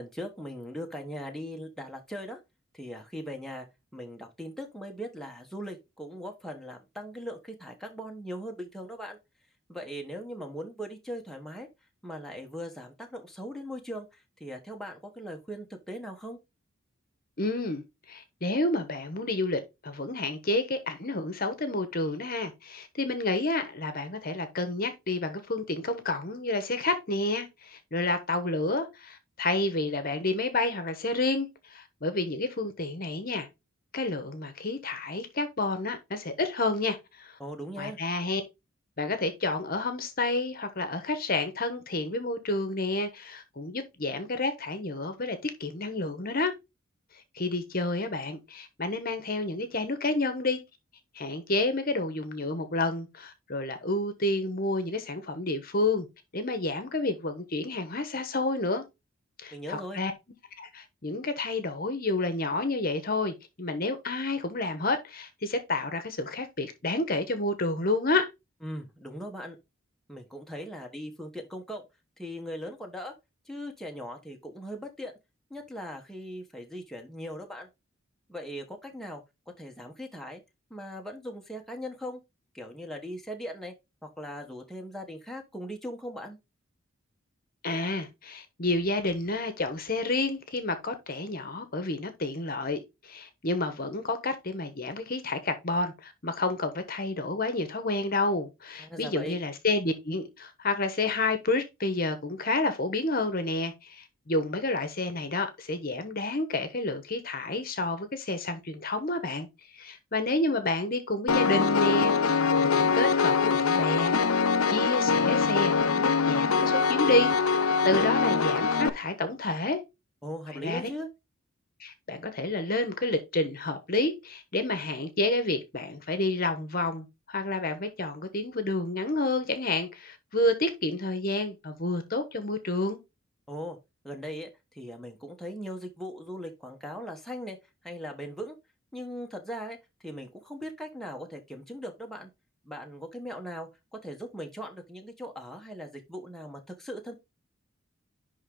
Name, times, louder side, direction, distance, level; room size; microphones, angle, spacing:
voice 1, 0.0-2.4 2.7-3.6 3.9-9.2 9.7-11.7 12.0-14.1 14.4-16.4 37.4-38.0 59.5-60.0 68.6-69.6 70.1-71.9 72.2-73.1 73.5-75.2 75.5-77.7 78.3-79.2 79.6-80.4 80.7-82.2 82.5-83.7 84.0-86.4 98.8-99.4 120.2-121.1 133.5-133.8 134.0-137.6 137.8-138.5 138.9-139.8 140.0-142.3 142.6-147.1, equal, ahead, 1.2 m, -39 dB
voice 2, 17.4-17.8 18.1-33.5 33.9-37.4 37.8-38.4 39.0-46.5 47.3-50.6 51.1-56.1 56.3-58.8 59.4-60.1 60.6-68.3 87.6-109.5 109.7-112.1 112.4-114.4 114.7-117.3 117.8-119.8 120.5-120.9 121.8-133.0, left 2 dB, 45° left, 1.1 m, -30 dB
Piano, 111.3-118.9, left 5 dB, 90° left, 0.7 m, -24 dB
10.5 x 3.7 x 3.8 m
head